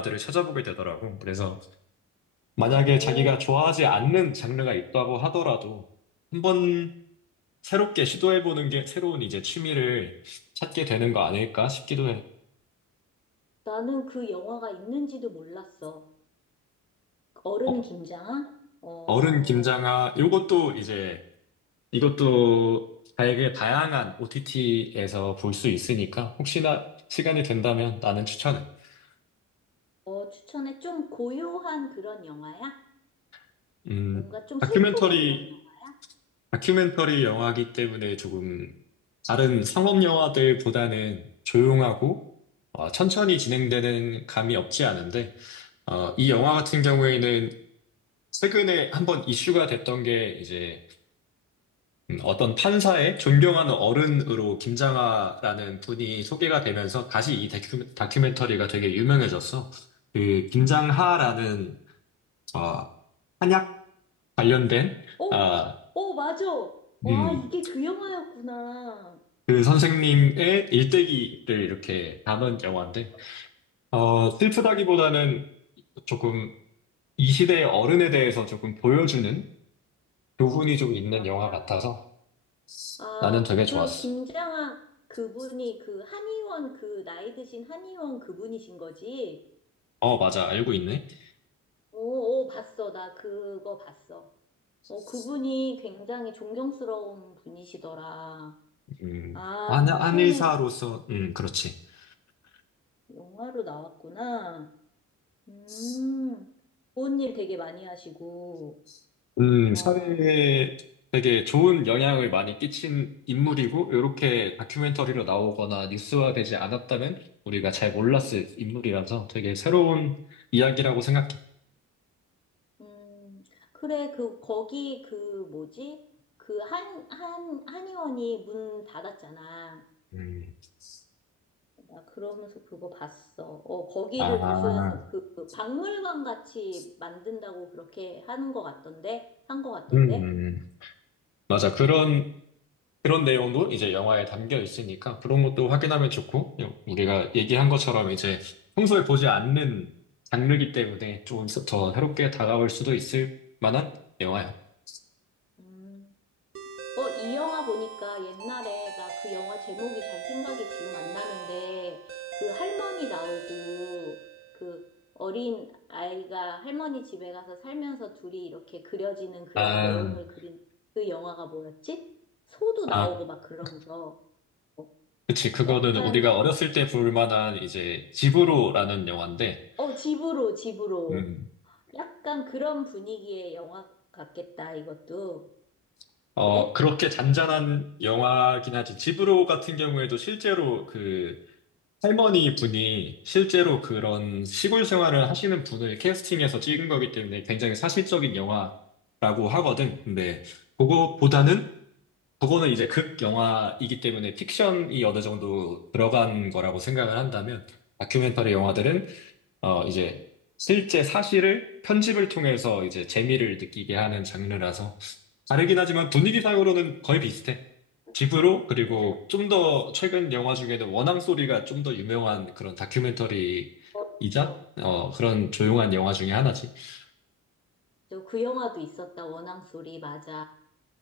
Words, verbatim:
들을 찾아보게 되더라고. 그래서 만약에 자기가 오, 좋아하지 않는 장르가 있다고 하더라도 한번 새롭게 시도해보는 게 새로운 이제 취미를 찾게 되는 거 아닐까 싶기도 해. 나는 그 영화가 있는지도 몰랐어. 어른 어, 김장아? 어른 어, 김장아, 이것도 이제 이것도 되게 다양한 오티티에서 볼 수 있으니까 혹시나 시간이 된다면 나는 추천해. 어, 추천해. 좀 고요한 그런 영화야? 음, 뭔가 좀 슬프고 그런 다큐멘터리 영화야? 다큐멘터리 영화이기 때문에 조금 다른 상업 영화들보다는 조용하고 어, 천천히 진행되는 감이 없지 않은데 어, 이 영화 같은 경우에는 최근에 한번 이슈가 됐던 게 이제 음, 어떤 판사의 존경하는 어른으로 김장하라는 분이 소개가 되면서 다시 이 다큐, 다큐멘터리가 되게 유명해졌어. 그 김장하라는 어, 한약 관련된 어, 아, 어, 맞아. 와, 음, 이게 그 영화였구나. 그 선생님의 일대기를 이렇게 담은 영화인데, 어, 슬프다기보다는 조금 이 시대의 어른에 대해서 조금 보여주는 교훈이 좀 있는 영화 같아서 나는 아, 되게 그 좋았어. 김장한 그분이 그 한의원 그 나이 드신 한의원 그분이신 거지? 어, 맞아. 알고 있네. 오, 오, 봤어. 나 그거 봤어. 어, 그분이 굉장히 존경스러운 분이시더라. 음, 한, 아, 그분은 한의사로서, 음, 그렇지. 영화로 나왔구나. 음, 좋은 일 되게 많이 하시고, 음, 어, 사회에 되게 좋은 영향을 많이 끼친 인물이고, 이렇게 다큐멘터리로 나오거나 뉴스화되지 않았다면 우리가 잘 몰랐을 인물이라서 되게 새로운 이야기라고 생각해. 음, 그래, 그, 거기 그 뭐지? 그 한, 한, 한의원이 문 닫았잖아. 음. 나 그러면서 그거 봤어. 어, 거기를 무슨 아, 그, 그 박물관 같이 만든다고 그렇게 하는 것 같던데? 한 것 같던데? 음, 맞아. 그런, 그런 내용도 이제 영화에 담겨 있으니까 그런 것도 확인하면 좋고, 우리가 얘기한 것처럼 이제 평소에 보지 않는 장르이기 때문에 좀 더 새롭게 다가올 수도 있을 만한 영화야. 음. 어, 이 영화 보니까 옛날에 나 그 영화 제목이 잘 생각이 지금 안 나는데 그 할머니 나오고 그 어린 아이가 할머니 집에 가서 살면서 둘이 이렇게 그려지는 그런 아, 내용을 그린 그 영화가 뭐였지? 소도 나오고 아, 막 그러면서 어, 그치. 그거는 약간 우리가 어렸을 때 볼 만한 이제 집으로라는 영화인데, 어 집으로 집으로 음, 약간 그런 분위기의 영화 같겠다 이것도 어, 그래? 그렇게 잔잔한 영화긴 하지. 집으로 같은 경우에도 실제로 그 할머니 분이 실제로 그런 시골 생활을 하시는 분을 캐스팅해서 찍은 거기 때문에 굉장히 사실적인 영화라고 하거든. 근데 그거보다는 그거는 이제 극 영화이기 때문에 픽션이 어느 정도 들어간 거라고 생각을 한다면 다큐멘터리 영화들은 어 이제 실제 사실을 편집을 통해서 이제 재미를 느끼게 하는 장르라서 다르긴 하지만 분위기상으로는 거의 비슷해. 집으로 그리고 좀 더 최근 영화 중에는 원앙 소리가 좀 더 유명한 그런 다큐멘터리이자 어 그런 조용한 영화 중에 하나지. 저 그 영화도 있었다. 원앙 소리 맞아.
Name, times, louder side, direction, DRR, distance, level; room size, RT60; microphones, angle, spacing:
voice 1, 0.0-1.6 2.6-5.8 6.3-6.9 7.6-12.2 19.1-21.2 21.9-22.8 23.2-26.8 27.1-28.7 33.9-34.2 34.6-35.4 36.5-38.7 39.2-42.2 42.8-47.5 48.3-50.8 52.1-59.8 60.1-61.7 62.5-62.9 63.4-63.6 64.4-65.7 67.0-67.4 69.5-73.5 73.9-75.4 76.1-76.5 77.2-79.4 80.4-82.0 82.7-84.0 90.0-91.0 95.2-95.3 99.0-99.4 99.7-101.7 105.7-106.0 109.4-110.7 111.1-117.2 117.5-121.4 130.1-130.4 130.8-131.0 134.2-134.9 139.9-140.5 140.8-140.9 141.5-142.3 143.0-149.9 150.3-153.3 153.6-153.9 154.2-154.5 154.9-155.0 169.6-170.1 172.9-173.1 175.3-179.6 181.1-181.3 186.4-191.4 192.0-198.7 199.2-201.6 202.4-207.6 208.1-209.3 209.6-210.2 210.6-215.2 215.5-217.6 218.1-223.7 224.2-224.5 224.8-227.0, left 9 dB, 60° left, 10 dB, 0.6 m, -24 dB
voice 2, 2.7-3.4 13.7-16.0 17.4-18.5 18.8-19.7 30.1-32.8 34.1-35.9 65.2-65.4 66.0-66.7 67.0-69.2 70.1-70.2 80.4-80.6 81.1-81.7 83.0-84.8 85.1-89.4 91.9-94.3 94.9-98.5 99.3-99.8 100.1-100.5 103.1-104.7 105.5-106.5 107.0-108.8 109.7-110.2 122.8-126.0 126.4-129.8 131.8-139.2 139.5-140.2 155.6-156.1 157.0-162.0 162.4-164.2 164.6-164.8 165.2-170.6 171.0-172.0 172.5-174.1 174.8-174.9 175.6-176.3 179.8-181.2 181.7-183.9 184.1-185.5 186.5-186.7 208.7-208.9 218.1-218.2 218.9-219.2 223.9-224.6 228.1-230.4, left 3 dB, 15° left, 8 dB, 0.8 m, -34 dB
sound 1, 156.5-164.7, right 8 dB, 40° right, 1.1 m, -38 dB
11.0 x 6.7 x 3.8 m, 0.69 s
cardioid pair, 125°, 31 cm